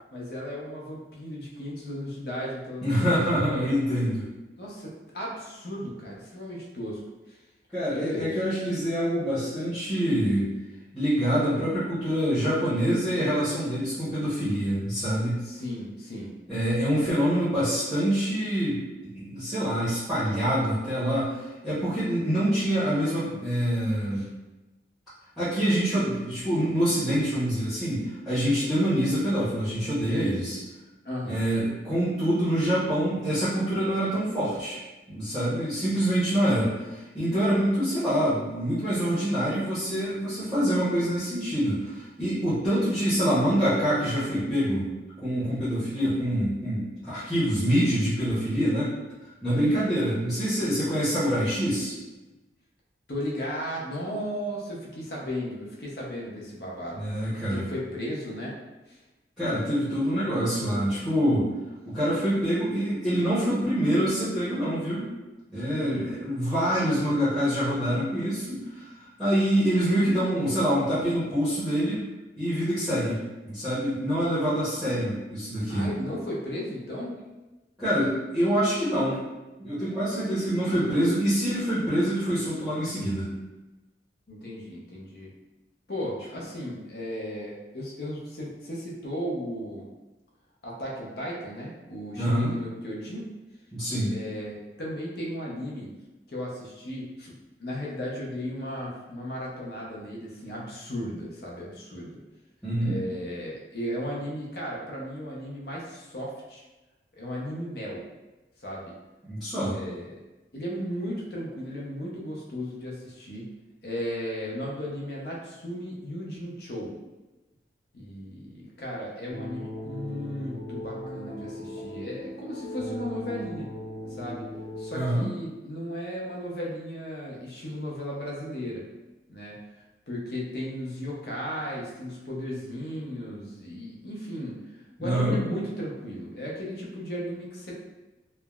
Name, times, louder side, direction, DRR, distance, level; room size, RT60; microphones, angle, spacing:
voice 1, 0.1-3.7 4.6-7.0 7.3-7.4 7.9-8.4 15.4-16.3 24.2-24.3 31.0-31.4 49.5-49.9 53.1-57.1 57.5-58.6 58.9-59.0 65.6-66.0 75.7-77.2 84.3-85.3 85.9-89.9 90.6-93.3 94.1-95.9 96.3-97.3 97.6-102.2 102.8-106.6 107.1-108.0 108.6-108.9 109.7-110.1 110.5-113.5 113.8-116.9 117.9-123.8 124.0-124.5 124.8-128.8 129.3-129.6 130.1-134.6 135.0-137.8, equal, 60° left, -4 dB, 0.6 m, -35 dB
voice 2, 2.8-4.3 7.7-10.5 10.9-15.4 16.5-24.3 25.4-30.6 31.3-34.8 35.1-44.9 45.2-48.9 49.4-51.9 56.9-57.6 59.4-61.5 61.9-65.1 65.5-68.9 69.2-72.0 72.4-73.2 73.4-75.9 77.8-79.2 79.6-83.3 92.1-92.5 93.7-94.1 102.6-103.0 109.2-109.8 124.9-125.3 135.0-135.4, equal, ahead, -13 dB, 0.7 m, -26 dB
sound 1, 119.3-125.4, equal, 45° right, 0.6 m, -38 dB
3.2 x 2.0 x 2.3 m, 1.1 s
head